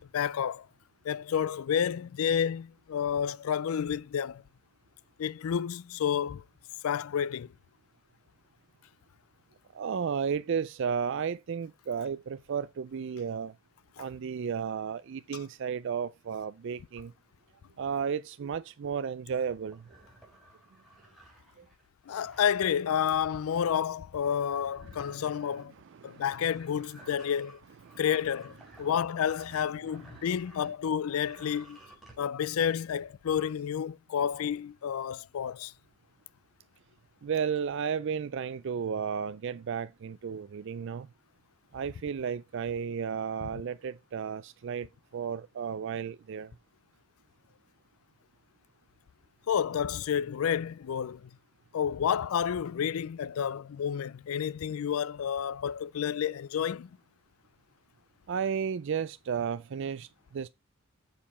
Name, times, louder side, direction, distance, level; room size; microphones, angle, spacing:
voice 1, 0.1-0.7 1.0-4.4 5.2-6.4 6.8-7.5 14.0-14.1 22.1-25.7 26.0-27.6 28.0-31.8 32.2-35.7 43.5-43.6 49.5-51.3 51.7-56.9, left 8 dB, 80° left, 0.4 m, -30 dB
voice 2, 9.7-13.5 14.0-17.1 17.8-19.9 21.6-21.7 24.9-25.2 25.9-26.2 27.9-28.0 30.1-30.3 37.2-41.1 41.7-44.9 45.1-46.5 58.3-60.5, right 7 dB, 60° right, 0.4 m, -33 dB
Sliding Concrete Blocks, 19.3-30.8 31.0-32.2, right 2 dB, ahead, 4.2 m, -56 dB
7.3 x 6.7 x 4.2 m
head